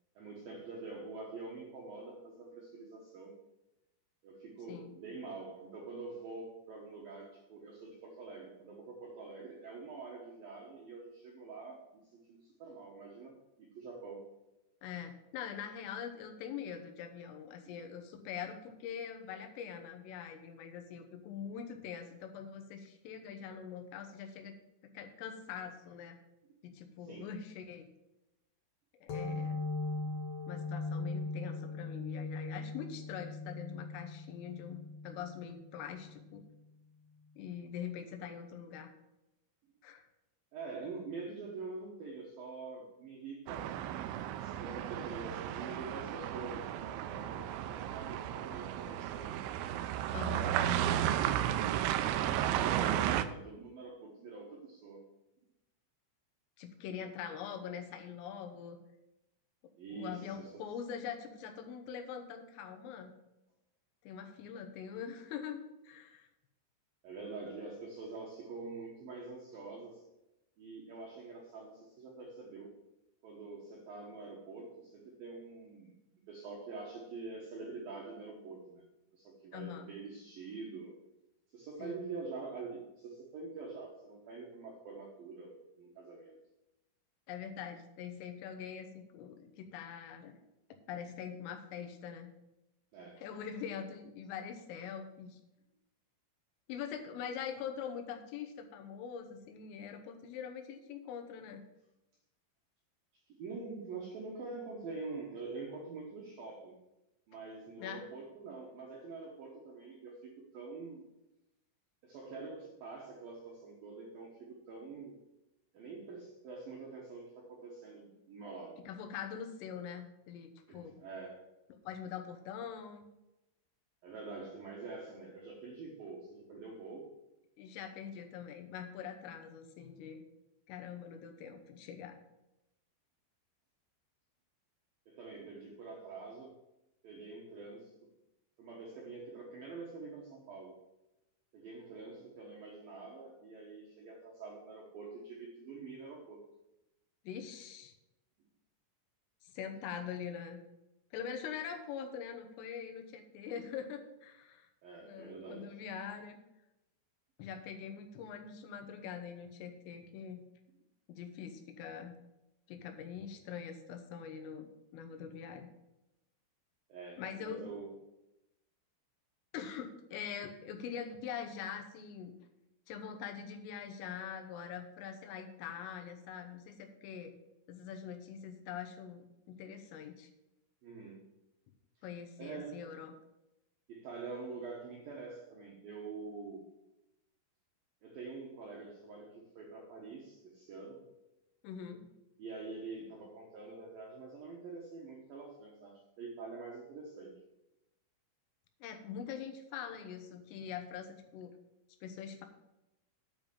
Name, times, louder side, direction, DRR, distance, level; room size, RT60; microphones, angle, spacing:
voice 1, 0.2-3.4 4.2-11.8 12.1-14.3 17.7-17.8 27.1-27.3 40.5-49.4 51.1-52.0 52.4-55.0 59.8-60.7 67.0-70.0 70.6-72.7 73.2-76.0 76.3-78.8 79.1-81.0 81.5-86.4 92.9-93.2 103.3-106.8 107.3-111.1 112.0-115.2 115.7-118.8 120.7-121.5 124.0-127.1 135.1-136.5 137.0-137.9 138.6-140.8 141.5-146.4 154.8-155.8 166.9-167.9 180.8-181.2 182.4-182.8 183.9-186.6 188.0-191.0 192.4-197.3, right 4 dB, 75° right, -2 dB, 2.1 m, -46 dB
voice 2, 14.8-24.5 25.0-26.2 26.6-27.9 28.9-29.6 30.5-36.4 37.4-38.9 39.8-40.0 50.1-50.6 56.6-58.8 59.9-63.1 64.0-66.3 79.5-79.9 81.8-82.1 87.3-90.3 90.9-92.3 93.2-95.4 96.7-101.6 107.8-108.0 118.9-121.0 121.7-123.0 127.6-130.2 130.7-132.2 147.3-147.9 149.4-150.6 151.1-154.7 155.0-156.4 157.4-160.4 161.1-162.2 162.7-165.7 167.2-167.7 169.5-172.3 172.9-177.3 177.7-180.3 182.0-183.2 191.6-192.0 198.8-201.5 202.0-202.5, left 8 dB, 80° left, 5 dB, 3.5 m, -43 dB
sound 1, 29.1-36.4, left 3 dB, 65° left, 2.6 m, -40 dB
sound 2, 43.5-53.3, right 11 dB, 90° right, 2.6 m, -34 dB
9.0 x 5.4 x 7.2 m, 0.92 s
omnidirectional pair, 5.9 m